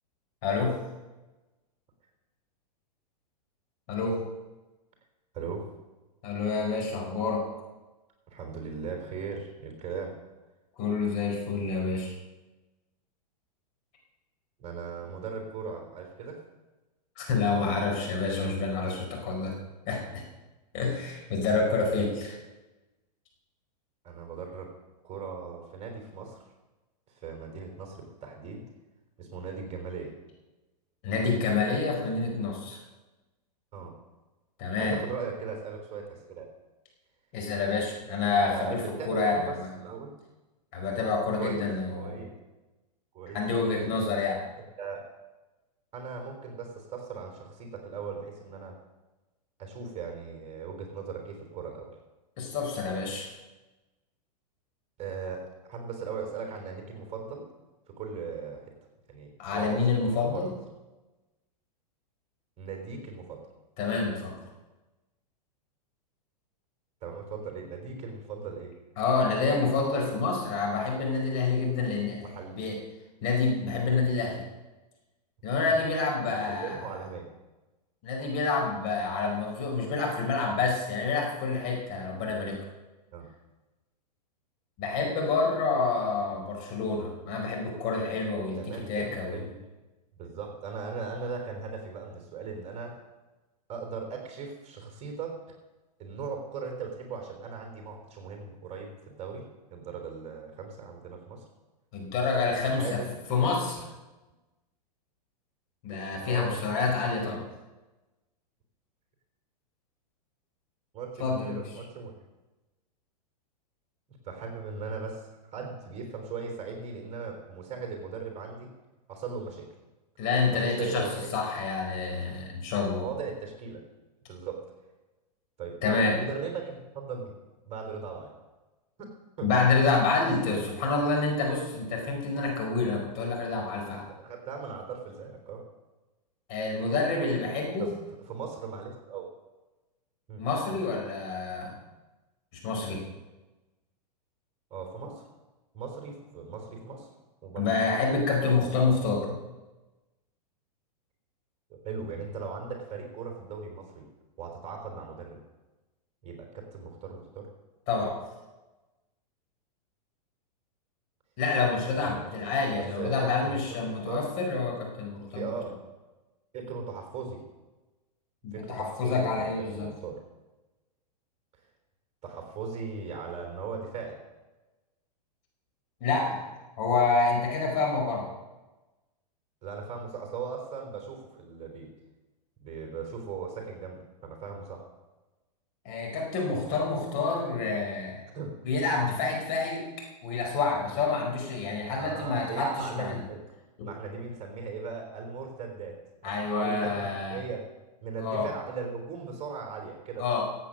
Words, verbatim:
الو. الو. الو. الو يا باشا، اخبارك؟ الحمد لله بخير. ايه الكلام؟ كله زي الفل يا باشا. انا مدرب كوره، عارف كده. لا ما اعرفش يا باشا، مش باين على صوتك والله. بتدرب كوره فين؟ انا بدرب كوره في نادي في مصر، في مدينه نصر بالتحديد، اسمه نادي الجماليه. نادي الجماليه في مدينه نصر. اه. عايز تمام. اخد رايك كده، اسالك شويه اسئله. اسال يا باشا، انا خبير في الكوره بتحب الكوره يعني بس عامه. الاول؟ بتابع كوره جدا كويس و- كويس عندي كويس. وجهه نظر يعني. انت انا ممكن بس استفسر عن شخصيتك الاول، بحيث ان انا اشوف يعني وجهه نظرك ايه في الكوره الاول. استفسر يا باشا. أه حابب بس الاول اسالك عن ناديك المفضل في كل حته، يعني على سواء مين مصر او بره المفضل؟ مصر. ناديك المفضل. تمام، اتفضل. تمام، اتفضل. ايه ناديك المفضل ايه؟ اه، نادي المفضل في مصر، أنا بحب النادي الاهلي جدا لان محلي. بي... نادي بحب النادي الاهلي. لو انا نادي بيلعب محليا وعالميا. نادي بيلعب على الموضوع، مش بيلعب في الملعب بس، يعني بيلعب في كل حتة، ربنا يبارك له. اه. بحب بره برشلونة، انا بحب الكرة الحلوة والتيكي تمام، تاكا جميل و... جميل. بالظبط. انا انا انا ده كان هدفي بقى من السؤال، ان انا اقدر اكشف شخصيتك، النوع الكرة اللي انت بتحبه، عشان انا عندي ماتش مهم قريب في الدوري الدرجة الخامسة عندنا في مصر. الدرجة الخامسة فحابب. في مصر، ده فيها اه. مستويات عالية طبعا. ماتش اتفضل يا كبير، باشا. ماتش مهم. فحابب ان انا بس حد بيفهم شوية يساعدني، لان انا مساعد المدرب عندي حصل له مشاكل. لا انت ومش لقيت لاقي الشخص مدرب. الصح يعني، ان شاء الله. مواضع التشكيلة. بالظبط. طيب، تمام. مدربك المفضل مين بعد رضا عبد العال؟ بعد رضا عبعال، سبحان الله ان انت بص، انت فهمت ان انا كوير، انا كنت اقول لك رضا عبعال فعلا. انت اخدتها من على طرف لسانك، اه. المدرب اللي طب بحبه. ف- في مصر، معلش الاول. مم، مصري قول. ولا مش مصري؟ اه، في مصر. مصري في مصري في مصر وبره مصر. بحب الكابتن مختار مختار. حلو. يعني انت لو عندك فريق كوره في الدوري المصري وهتتعاقد مع مدرب، يبقى الكابتن مختار مختار. طبعا. لا لو مش رضا عبد ماشي. العال، يعني لو بص، رضا عبد العال مش فكر متوفر، هو كابتن مختار في اه مختار. فكره تحفظي. ده فكره تحفظك تحفظي على عن ايه الكابتن بالظبط؟ مختار. تحفظي على ان هو دفاعي. لا، هو انت كده فاهمه غلط. لا، انا فاهمه صح، اصل هو اصلا بشوفه في البيت. ب- بشوفه هو ساكن جنبي، فانا فاهمه صح. آه كابتن مختار مختار آه بيلعب دفاعي دفاعي ويلسوعك، بس هو ما عندوش يعني لحد دلوقتي ما اه، هي اتحطش ما مع احنا ال... دي ما احنا دي بنسميها ايه بقى؟ المرتدات. ايوه. بينقل حرفيا من اه. الدفاع الى الهجوم بسرعه عاليه كده. اه.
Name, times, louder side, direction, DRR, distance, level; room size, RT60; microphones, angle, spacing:
voice 1, 0.4-0.8 3.9-4.2 6.2-7.4 10.8-12.1 17.2-19.6 19.8-20.2 20.7-22.4 31.0-32.8 34.6-35.0 37.3-39.7 40.7-42.3 43.3-44.4 52.4-53.3 59.4-60.5 63.8-64.4 69.0-72.8 73.2-74.4 75.4-76.8 78.0-82.6 84.8-88.6 88.9-89.4 101.9-103.0 103.3-103.8 105.8-107.4 111.2-111.6 120.2-123.1 125.8-126.2 129.4-134.0 136.5-137.9 140.4-141.8 142.6-143.0 147.5-149.4 157.9-158.2 161.4-165.5 168.4-169.9 176.0-176.4 176.8-178.3 185.8-188.2 188.6-189.9 190.2-193.2 193.8-193.9 196.2-197.4 198.2-198.5 200.2-200.4, left 4 dB, 45° left, 0 dB, 4.8 m, -28 dB
voice 2, 5.3-5.7 8.3-10.1 14.6-16.4 24.0-24.7 25.0-26.4 27.2-28.6 29.2-30.1 33.7-33.9 34.8-36.5 38.3-40.1 41.4-42.3 43.1-43.5 43.7-44.0 44.8-45.0 45.9-48.8 49.6-51.9 55.0-57.5 58.0-58.7 59.1-59.8 60.2-60.5 62.6-63.4 67.0-68.7 72.2-72.7 74.0-74.1 76.3-77.3 83.1-83.3 86.3-86.4 88.6-89.5 90.2-93.0 93.7-95.4 96.0-101.4 102.8-103.1 106.2-106.9 107.2-107.4 110.9-112.1 114.2-118.7 119.1-119.7 120.5-121.3 123.0-123.8 124.3-124.6 125.6-127.3 127.7-128.3 129.0-129.1 129.4-129.5 134.2-135.6 137.8-137.9 138.3-139.3 140.3-140.5 140.7-140.8 144.7-145.3 145.7-147.1 147.4-147.7 151.7-154.1 154.4-155.4 156.2-157.5 162.0-162.2 162.7-164.3 165.2-165.8 166.5-167.4 168.5-170.2 172.2-174.2 179.6-181.9 182.6-184.8 186.5-186.6 188.3-188.6 189.0-189.2 192.0-193.4 193.8-196.0 196.2-197.7 198.0-200.4, right 5 dB, 30° right, 3 dB, 3.7 m, -38 dB
15.0 x 8.4 x 6.5 m, 1.1 s
hypercardioid pair, 105°, 21 cm